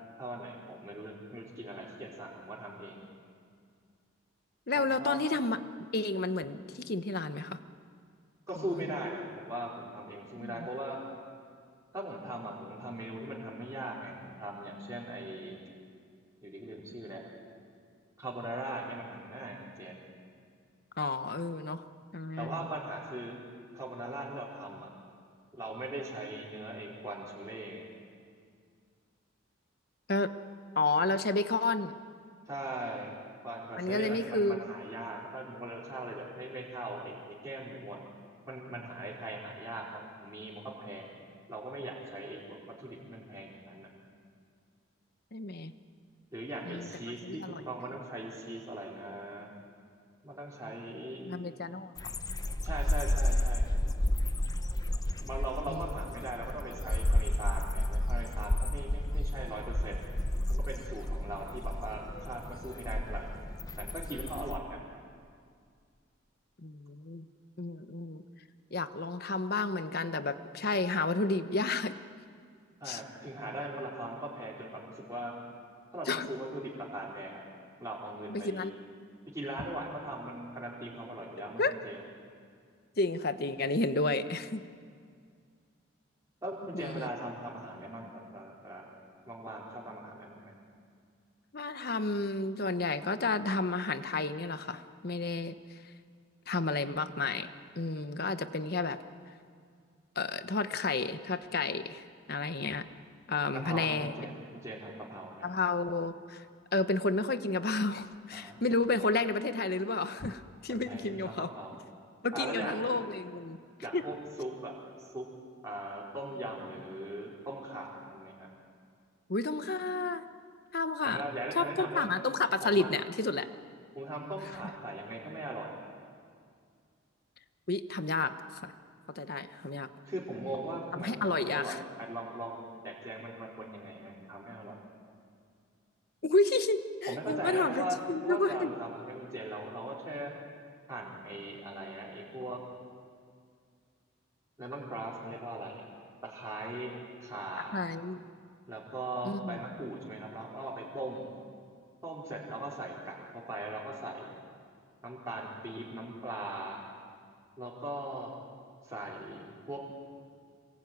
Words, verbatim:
ถ้าวันไหนผมไม่รู้ไม่รู้จะกินอะไรขี้เกียจสั่งผมก็ทำเองแล้วแล้วตอนที่ทำเองมันเหมือนที่กินที่ร้านไหมคะก็สู้ไม่ได้ผมว่าผมทำเองสู้ไม่ได้เพราะว่าถ้าผมทำอ่ะผมทำเมนูที่มันทำไม่ยากไงผมทำอย่างเช่นไออยู่ดีก็ลืมชื่อแล้วคาโบนาร่าเนี่ยมันทำง่ายเจนอ๋อเออเนาะแต่ว่าปัญหาคือคาโบนาร่าที่เราทำอ่ะเราไม่ได้ใช้เนื้อไอ้กวานชูเล่เอออ๋อเราใช้เบคอนใช่กวานมันก็เลยไม่คือมันหายากถ้าเป็นคนรสชาติเลยแบบไม่ไม่เท่าไอ้แก้มหมูมันมันหาในไทยหายากครับมีมันก็แพงเราก็ไม่อยากใช้เองวัตถุดิบมันแพงอย่างนั้นนะใช่ไหมหรืออย่างเป็นชีสที่ถูกต้องมันต้องใช้ชีสอะไรนะมันต้องใช้พาเมจาโน่ใช่ใช่ใช่ใช่มันเราก็เราก็หาไม่ได้เราก็ต้องไปใช้พาเมซานเนี่ยพาเมซานก็ไม่ไม่ไม่ใช่ร้อยเปอร์เซ็นต์มันก็เป็นสูตรของเราที่แบบว่ารสชาติก็สู้ไม่ได้เท่าไหร่แต่ก็กินแล้วอร่อยนะอืมอืมอืมอยากลองทำบ้างเหมือนกันแต่แบบใช่หาวัตถุดิบยากใช่ถึงหาได้ก็ราคาก็แพงจนแบบรู้สึกว่าถ้าเราซื้อวัตถุดิบราคาแพงเราเอาเงินไปกินร้านไปกินร้านด้วยก็ทำมันการันตีความอร่อยยากมากจริงจริงค่ะจริงอันนี้เห็นด้วยแล้วคุณเจนเวลาทำทำอาหารได้บ้างครับว่างๆชอบทำอาหารได้ไหมถ้าทำส่วนใหญ่ก็จะทำอาหารไทยนี่แหละค่ะไม่ได้ทำอะไรมากมายอืมก็อาจจะเป็นแค่แบบเอ่อทอดไข่ทอดไก่อะไรเงี้ยเอ่อพะแนงเจนทำกะเพรากะเพราเออเป็นคนไม่ค่อยกินกะเพราไม่รู้เป็นคนแรกในประเทศไทยเลยหรือเปล่าที่ไม่กินกะเพราเรากินกันทั้งโลกเลยคุณจากพวกซุปแบบซุปอ่าต้มยำหรือต้มข่าไหมครับอุ้ยต้มข่าทำค่ะชอบต้มข่าต้มข่าปลาสลิดเนี่ยที่สุดแหละผมทำต้มข่าแต่ยังไงก็ไม่อร่อยวิทำยากค่ะเข้าใจได้ทำยากคือผมงงว่าทำให้อร่อยยากลองลองแจกแจงมันมันควรยังไงมันทำให้อร่อยอุ้ยผมไม่เข้าใจว่าว่าการทำเป็นเจนเราเราก็แค่หั่นไอ้อะไรนะไอ้พวกเลมอนกราสเรียกว่าอะไรตะไคร้ข่าแล้วก็ใบมะกรูดใช่ไหมครับแล้วก็ไปต้มต้มเสร็จแล้วก็ใส่ไก่เข้าไปแล้วก็ใส่น้ำตาลปี๊บน้ำปลาแล้วก็ใส่พวก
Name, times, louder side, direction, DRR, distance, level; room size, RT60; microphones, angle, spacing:
voice 1, 0.2-3.0 4.7-5.2 8.5-11.0 11.9-15.6 16.4-17.3 18.2-20.0 22.4-23.4 23.7-24.9 25.5-27.8 32.5-33.1 33.4-38.0 38.5-41.1 41.5-43.9 46.3-49.5 50.2-51.5 52.6-53.6 55.2-60.0 60.5-63.3 63.8-64.8 72.8-75.3 75.9-77.4 77.8-78.7 79.3-82.0 86.4-88.8 89.2-90.5 103.5-105.5 108.3-108.6 110.7-111.2 111.5-111.7 112.3-113.0 113.8-114.7 115.0-115.3 115.6-118.5 121.0-122.0 122.6-122.9 123.9-125.8 130.0-134.7 137.1-138.0 138.2-140.3 140.9-142.6 144.6-145.9 146.2-146.9 147.2-147.9 148.7-151.3 152.0-154.3 155.0-156.8 157.6-158.3 158.8-159.9, right 1 dB, 15° right, -5 dB, 4.6 m, -40 dB
voice 2, 4.7-5.6 5.9-7.6 8.6-8.7 10.4-10.7 21.0-21.8 22.1-22.7 30.1-30.3 30.8-31.9 33.8-34.6 45.3-45.7 46.6-46.9 47.2-47.6 51.2-52.1 55.7-55.8 66.6-67.3 67.6-68.2 68.7-71.9 72.8-73.0 76.1-76.3 78.3-78.7 81.6-81.7 83.0-84.6 86.7-87.1 91.5-95.6 96.5-97.5 97.8-99.0 100.2-102.8 103.3-104.3 105.4-106.4 106.7-111.5 112.2-113.6 113.9-114.0 119.3-120.2 120.7-121.2 121.5-123.5 127.7-128.7 129.1-129.9 131.0-131.8 136.2-138.7 147.7-148.2 149.2-149.6, left 3 dB, 50° left, 11 dB, 1.0 m, -31 dB
sound 1, 52.0-64.6, left 1 dB, 20° left, 0.7 m, -32 dB
26.5 x 21.5 x 9.4 m, 2.2 s
head